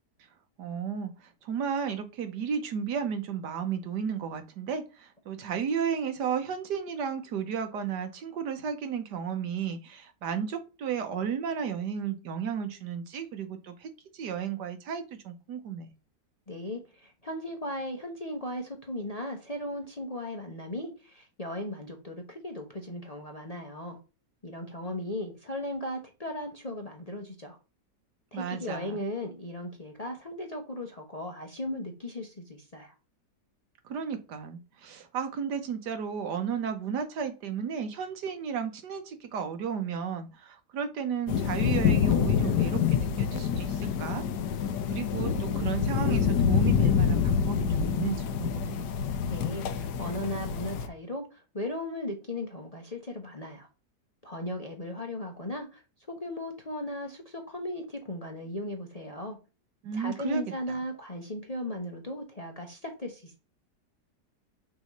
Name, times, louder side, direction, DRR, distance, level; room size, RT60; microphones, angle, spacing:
voice 1, 0.6-15.9 28.3-29.1 33.8-44.2 44.9-48.8 59.8-60.8, right 7 dB, 80° right, 7 dB, 1.6 m, -33 dB
voice 2, 16.5-24.0 24.4-27.6 28.3-32.9 49.3-53.7 54.2-55.8 56.1-59.4 59.9-63.4, left 1 dB, 30° left, 3 dB, 0.8 m, -37 dB
sound 1, 41.3-50.9, left 7 dB, 75° left, 1.2 m, -26 dB
6.2 x 3.0 x 5.1 m, 0.31 s
omnidirectional pair, 1.8 m